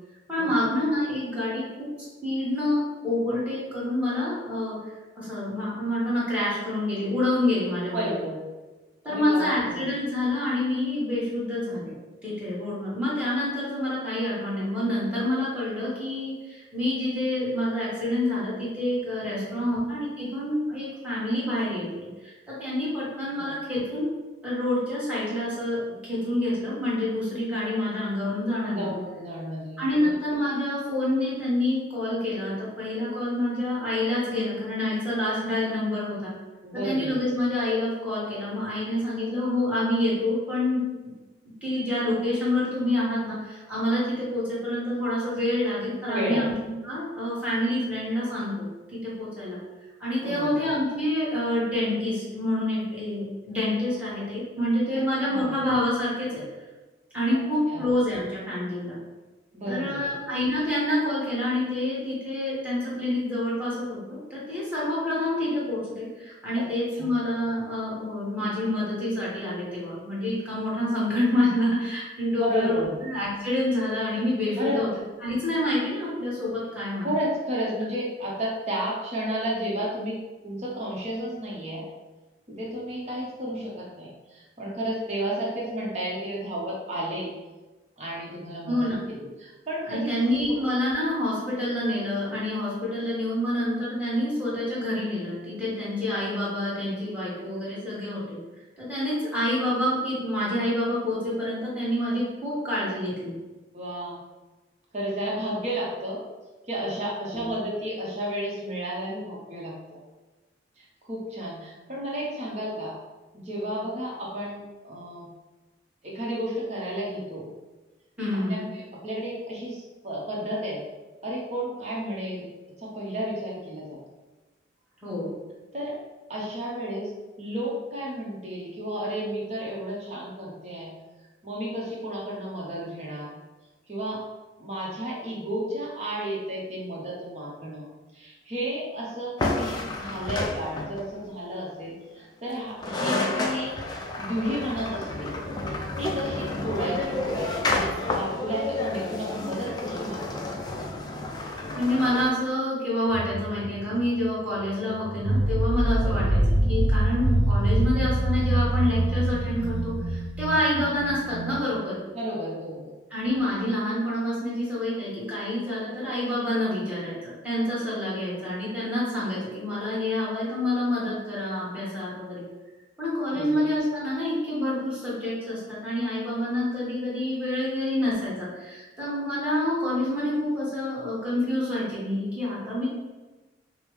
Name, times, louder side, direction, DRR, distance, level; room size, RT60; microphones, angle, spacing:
voice 1, 0.3-1.9 2.2-4.8 5.2-8.3 9.0-11.9 12.2-21.8 22.2-24.1 24.4-28.9 29.8-36.3 36.7-40.9 41.6-49.6 50.0-56.4 57.1-59.0 59.7-74.9 75.2-77.1 88.6-89.0 89.9-98.4 98.8-103.3 107.3-107.4 118.2-118.6 125.0-125.3 151.7-156.4 156.7-162.0 163.1-172.4 173.0-182.9, left 1 dB, 5° right, -8 dB, 1.3 m, -27 dB
voice 2, 7.9-8.4 9.0-9.9 19.2-19.6 23.3-23.5 28.6-30.1 36.6-37.2 46.1-46.5 50.2-50.6 54.9-55.0 55.3-55.6 57.3-57.4 57.7-57.8 59.5-60.1 66.6-67.1 72.4-73.0 74.6-74.9 77.0-80.2 80.4-81.9 82.5-87.3 88.0-90.1 103.7-104.2 104.9-106.2 106.7-110.0 110.8-113.0 113.3-115.3 116.0-117.5 118.3-120.8 121.2-122.5 122.8-124.0 125.7-126.0 126.3-130.9 131.4-133.3 133.9-134.2 134.6-137.9 138.1-143.8 144.2-145.3 145.7-150.4 156.0-156.3 162.1-162.9 173.3-173.7, equal, 35° right, -4 dB, 0.9 m, -32 dB
sound 1, 139.4-141.2 142.5-142.6 142.8-152.3, left 2 dB, 20° left, 0.3 m, -30 dB
sound 2, 153.1-161.6, right 1 dB, 65° right, 0.6 m, -25 dB
5.2 x 2.1 x 3.1 m, 1.2 s
head